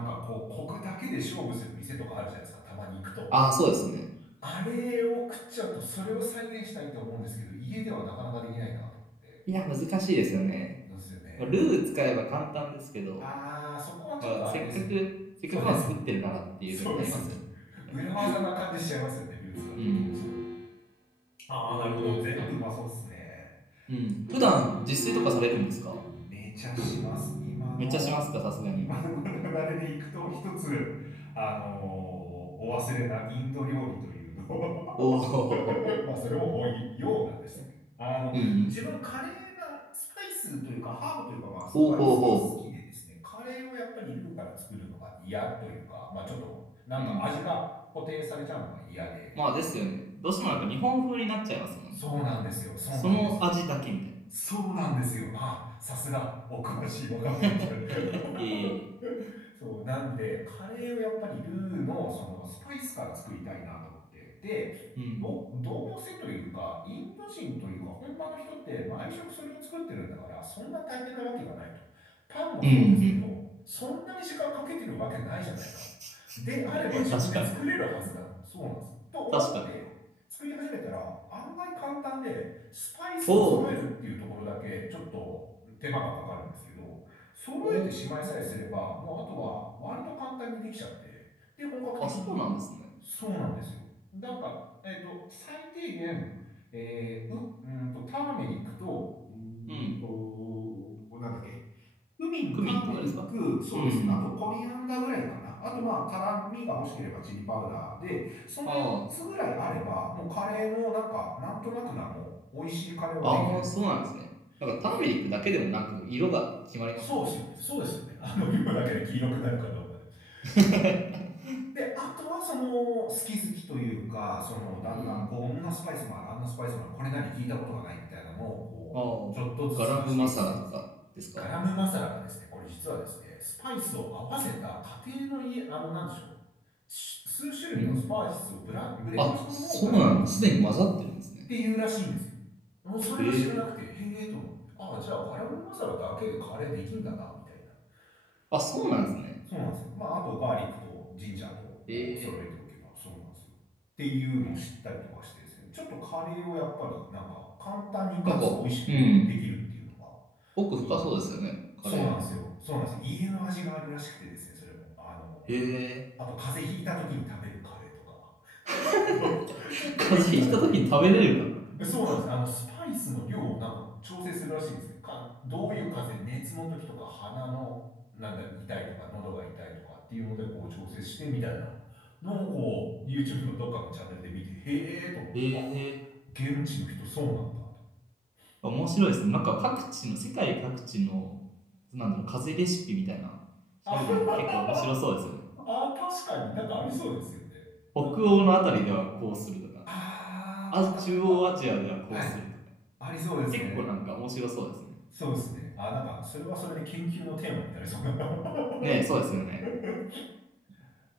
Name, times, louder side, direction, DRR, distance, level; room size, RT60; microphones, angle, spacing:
voice 1, 0.0-3.3 4.4-8.9 9.2-9.4 10.9-11.8 13.2-15.0 15.5-15.9 16.7-20.3 21.5-23.9 26.1-28.1 28.7-35.1 35.5-37.6 38.0-43.0 43.3-46.6 46.9-47.6 47.9-49.4 50.5-50.7 51.9-53.4 54.3-58.7 59.0-64.8 65.2-73.4 73.7-75.8 76.1-78.8 79.1-79.9 80.4-91.2 91.6-92.4 93.0-93.9 94.1-94.5 94.8-96.3 96.7-101.6 102.2-113.7 117.0-120.6 121.7-130.5 131.4-136.3 136.9-140.2 141.5-142.3 142.8-144.5 144.8-148.2 149.5-153.3 154.0-160.1 160.8-161.1 161.8-165.5 166.2-170.7 171.0-171.4 171.8-177.8 178.1-185.7 186.3-187.7 188.4-188.5 193.9-194.9 195.7-197.7 197.9-198.4 199.9-201.4 202.1-202.4 203.0-203.8 205.1-208.9 209.6-210.2, left 1 dB, 65° left, -6 dB, 0.8 m, -35 dB
voice 2, 3.3-4.0 9.5-10.7 11.4-13.3 14.2-14.4 14.7-15.1 15.4-15.7 16.1-17.1 18.2-18.3 19.8-20.2 23.9-26.0 27.8-28.9 35.0-35.8 38.3-38.7 41.7-42.4 47.0-47.2 49.4-52.4 53.0-54.0 57.4-57.5 57.9-58.1 58.4-58.7 65.0-65.3 72.6-73.2 75.6-76.4 76.9-77.5 79.3-79.5 83.3-83.7 87.6-87.9 92.3-92.9 99.7-100.0 102.6-103.3 103.7-104.2 108.7-109.0 113.2-114.3 114.6-116.4 116.7-117.1 120.4-121.6 124.9-125.3 128.9-129.4 129.8-130.8 131.2-131.4 137.7-138.0 139.2-141.5 143.2-143.6 148.5-149.3 151.9-152.3 158.3-158.5 158.9-159.3 160.6-161.5 161.8-162.2 165.5-166.0 168.7-169.2 169.7-171.5 171.7-171.9 175.7-176.0 185.3-185.9 188.6-191.3 191.9-193.3 193.9-194.2 194.5-195.4 198.0-199.8 200.7-202.4 203.5-204.9 208.8-209.6, right 2 dB, 45° right, 0 dB, 0.6 m, -27 dB
Buzz basse électrique ampli, 18.3-18.8 19.5-20.7 21.7-22.9 24.1-35.1 35.4-35.5, equal, 65° right, 1.2 m, -39 dB
4.6 x 2.6 x 2.5 m, 0.82 s
wide cardioid pair, 70°, 16 cm